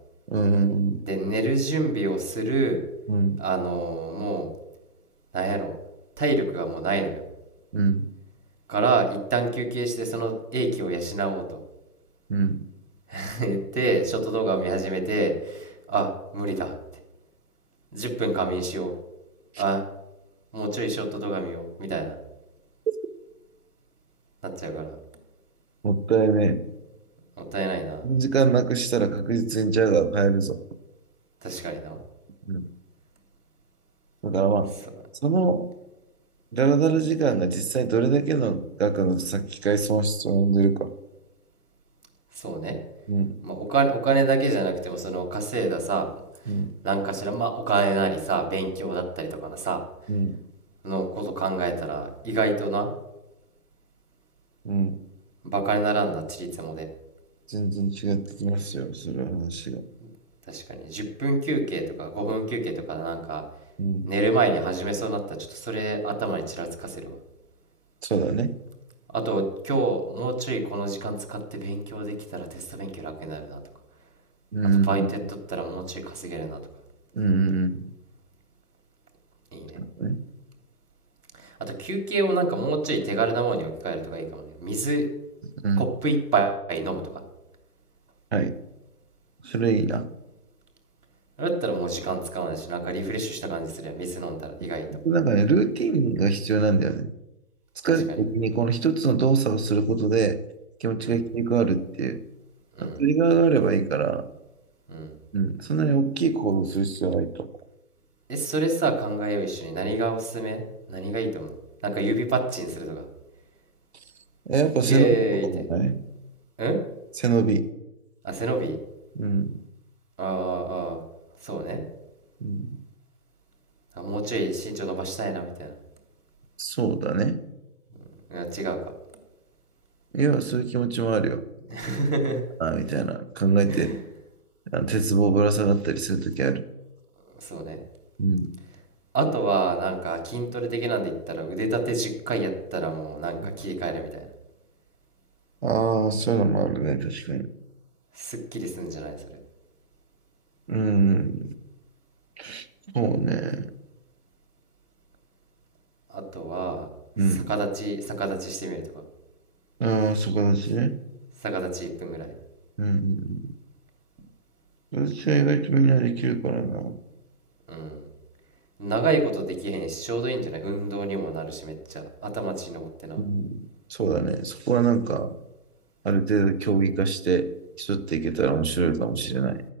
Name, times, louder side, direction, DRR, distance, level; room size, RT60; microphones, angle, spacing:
voice 1, 0.3-1.0 3.1-3.4 7.7-8.1 12.3-12.6 25.8-26.6 28.0-30.6 32.5-32.6 34.2-34.7 35.2-35.7 36.5-40.9 43.1-43.4 46.5-46.7 50.1-50.4 54.6-55.0 57.5-59.8 63.8-64.1 68.0-68.5 74.5-75.1 77.1-77.8 79.8-80.2 85.6-85.9 88.3-88.5 89.4-90.1 95.0-97.1 97.8-100.4 100.8-102.2 102.8-104.3 105.3-107.5 114.5-116.0 117.2-117.7 119.1-119.6 122.4-122.8 126.6-127.4 130.1-131.4 132.6-134.0 134.7-136.7 138.2-138.5 143.4-143.5 145.6-147.5 150.7-151.5 152.4-152.7 152.9-153.7 157.2-157.5 159.8-161.0 162.8-163.4 164.9-167.0 173.2-173.6 173.9-175.3 176.0-177.5 177.8-179.6, right 4 dB, 45° right, 13 dB, 0.8 m, -23 dB
voice 2, 1.1-2.8 3.4-4.5 5.3-5.8 6.2-7.2 8.7-11.6 13.1-16.8 17.9-18.9 19.6-19.8 20.5-22.2 24.6-24.9 27.4-28.1 31.4-32.0 42.3-42.8 43.4-46.1 46.4-46.6 46.8-50.1 50.8-52.9 55.4-56.9 60.5-63.4 64.1-67.2 69.1-73.6 74.7-75.2 75.5-76.6 79.5-79.8 81.3-85.0 85.8-87.2 91.4-94.9 97.8-98.2 101.0-101.2 102.7-103.0 104.9-105.1 108.3-111.5 111.8-113.0 114.8-115.7 116.6-116.8 118.2-118.8 120.2-121.0 121.4-121.8 123.9-125.7 128.3-128.8 131.7-132.4 133.7-134.0 137.4-137.8 139.1-144.3 148.1-149.2 156.1-156.9 157.3-159.0 161.4-162.3 167.7-168.1 168.8-173.2, right 3 dB, 75° right, 4 dB, 3.3 m, -27 dB
12.0 x 8.8 x 6.3 m, 0.97 s
hypercardioid pair, 165°, 47 cm